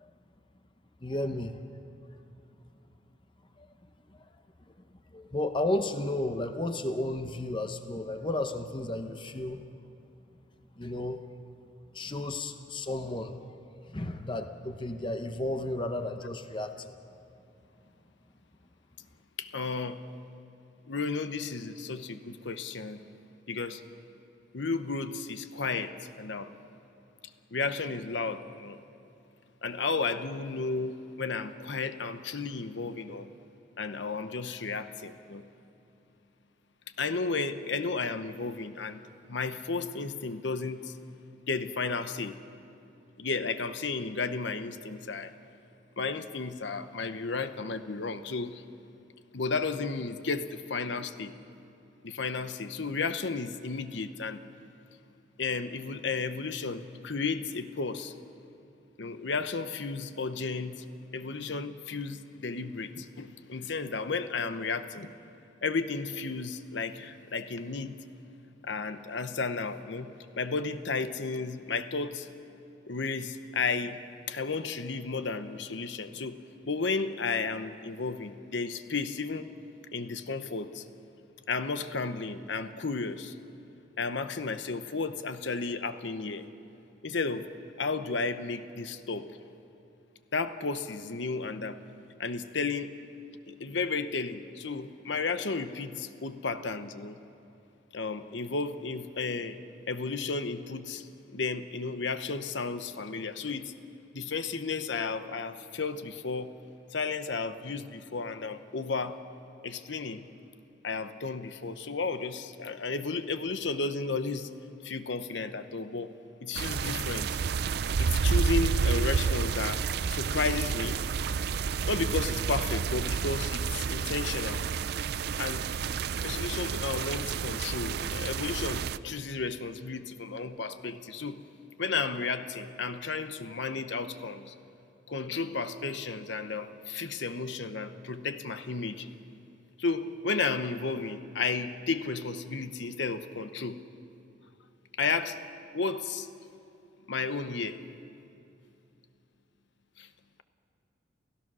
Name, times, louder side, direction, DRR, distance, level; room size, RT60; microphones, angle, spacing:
voice 1, 1.0-1.6 3.6-3.7 5.1-9.6 10.8-11.2 11.9-13.4 13.7-16.9, left 1 dB, 25° left, 8 dB, 0.8 m, -33 dB
voice 2, 19.4-20.0 20.9-23.0 23.5-23.8 24.5-26.5 27.5-28.8 29.6-33.3 33.8-35.4 37.0-41.0 41.5-42.4 43.2-45.3 46.0-48.6 49.3-51.3 52.0-54.4 55.4-58.2 59.0-60.8 61.1-65.1 65.6-68.0 68.6-70.1 70.4-72.3 72.9-74.0 74.3-76.4 76.7-79.5 79.9-80.9 81.5-83.4 84.0-86.5 87.0-87.5 87.8-89.4 90.3-91.8 92.2-92.9 93.5-97.2 97.9-99.6 99.9-103.7 104.1-106.5 106.9-109.2 109.6-110.3 110.8-114.5 114.8-116.1 116.4-117.4 118.0-119.8 120.1-121.0 121.9-124.6 125.4-125.7 126.2-131.4 131.8-134.5 135.1-139.1 139.8-143.8 145.0-145.4 145.7-146.3 147.1-147.8 150.0-150.1, left 4 dB, 70° left, 10 dB, 0.9 m, -33 dB
sound 1, 116.5-129.0, right 5 dB, 55° right, 0.4 m, -30 dB
29.0 x 16.0 x 6.2 m, 2.8 s
head